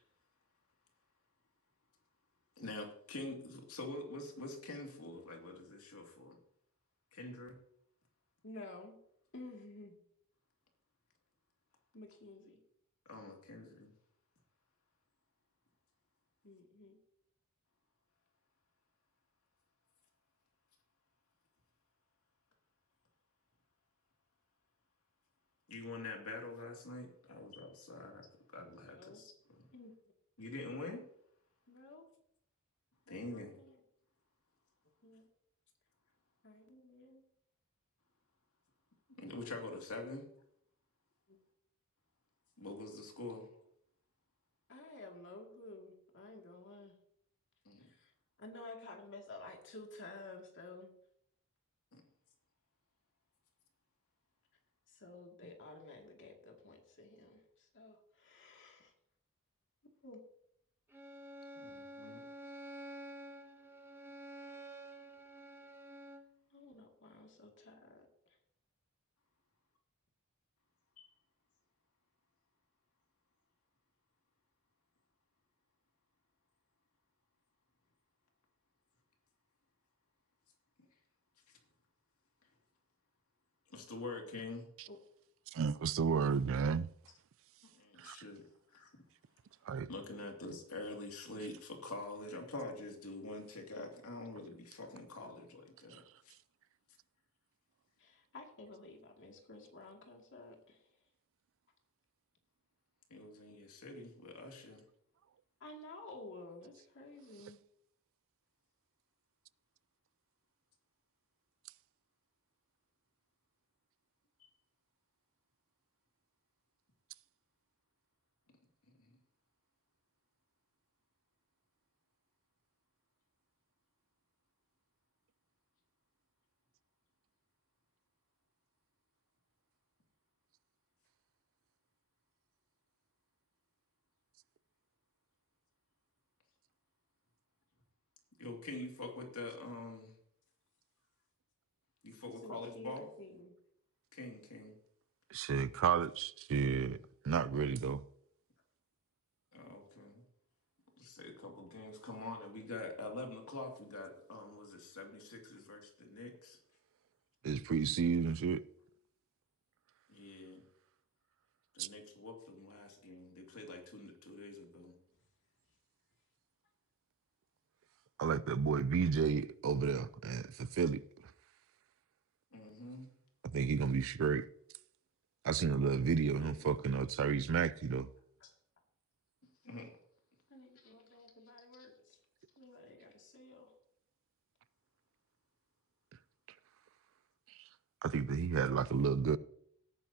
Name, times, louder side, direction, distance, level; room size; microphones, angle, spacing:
voice 1, 2.6-6.4 7.1-7.6 8.5-8.6 13.1-13.9 25.7-29.7 30.4-31.0 33.1-33.6 39.1-40.2 42.6-43.5 47.6-47.9 51.9-52.0 61.6-62.2 71.0-71.1 80.8-80.9 81.5-81.6 83.7-84.7 87.6-88.4 88.7-88.9 89.9-96.3 103.1-104.8 114.4-114.5 119.0-119.2 138.4-140.1 142.0-143.1 144.1-144.8 149.5-150.2 151.0-156.6 160.1-160.6 161.7-164.9 172.5-173.1 176.2-176.8 179.6-179.9 180.8-181.2 181.7-181.9, left 2 dB, 75° left, 2.4 m, -46 dB
voice 2, 8.4-9.0 9.3-10.0 11.9-12.6 16.4-17.0 28.9-29.2 29.7-29.9 31.7-32.0 33.1-33.8 35.0-35.3 36.4-37.2 41.3-41.4 44.7-47.0 47.9-48.1 48.4-50.9 54.9-58.9 60.0-60.2 66.5-68.4 84.9-85.0 98.0-100.9 105.6-107.6 142.2-143.5 152.0-152.1 180.5-182.2 182.6-183.7, left 2 dB, 55° left, 2.4 m, -52 dB
Bowed string instrument, 60.9-66.4, right 1 dB, 10° right, 1.0 m, -50 dB
voice 3, 85.5-86.9 88.0-88.2 89.7-89.9 145.3-147.0 147.2-148.0 157.4-158.6 161.8-161.9 168.2-171.0 173.5-174.5 175.4-178.1 188.0-189.4, right 6 dB, 65° right, 0.4 m, -32 dB
18.0 x 9.2 x 2.9 m
head